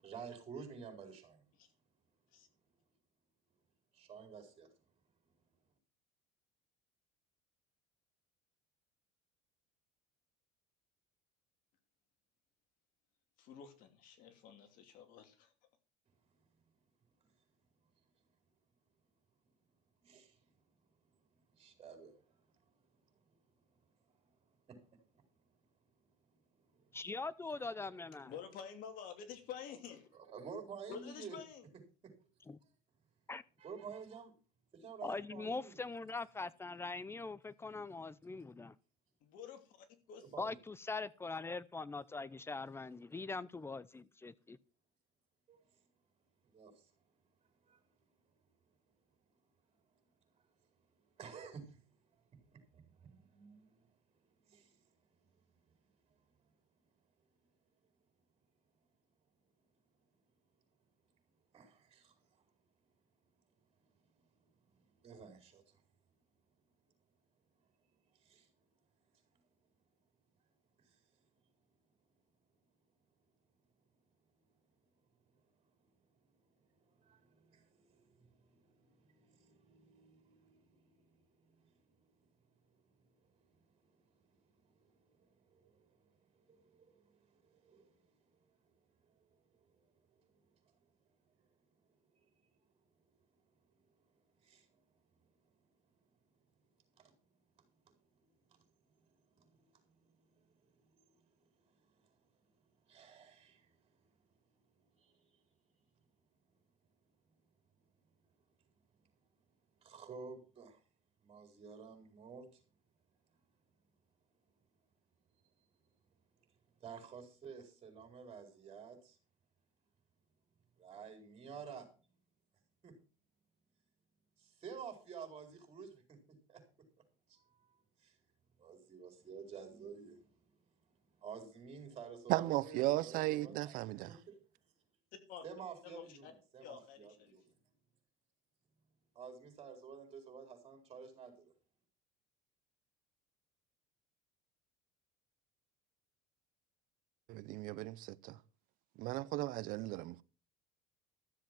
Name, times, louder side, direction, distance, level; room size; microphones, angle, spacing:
voice 1, 0.0-1.4 3.9-4.7 20.0-20.4 21.6-22.4 24.7-24.8 26.7-27.2 30.1-31.4 32.0-32.1 33.6-34.3 34.7-35.8 40.2-40.6 45.5-45.6 46.4-46.9 47.7-47.8 51.2-51.8 52.3-53.9 54.4-54.8 56.1-56.2 61.5-62.4 65.0-65.7 68.2-68.5 70.9-71.0 76.8-81.9 82.7-83.2 84.2-84.3 84.6-88.0 88.4-88.5 89.0-89.4 90.1-90.4 92.1-92.2 94.4-94.7 97.0-97.1 97.9-98.0 98.5-98.6 99.4-99.8 102.0-102.1 102.9-103.7 105.0-105.3 109.8-110.8 111.2-112.6 116.8-119.2 120.8-121.9 122.8-122.9 124.4-126.6 127.3-128.1 128.6-130.4 131.2-133.7 134.1-134.4 135.4-137.4 139.1-141.4, right 6 dB, 35° right, 4.4 m, -52 dB
voice 2, 13.4-15.5 28.2-30.2 30.9-31.7 39.2-40.3 135.1-135.4 135.8-136.3 136.6-137.4, left 7 dB, 65° left, 2.8 m, -50 dB
voice 3, 26.9-28.3 32.5-32.6 33.3-33.4 35.0-38.8 40.4-44.6, left 3 dB, 15° left, 0.6 m, -42 dB
voice 4, 132.3-134.1 147.3-148.4 149.0-150.2, right 18 dB, 65° right, 0.7 m, -36 dB
13.0 x 7.5 x 6.0 m
supercardioid pair, 100°, 15 cm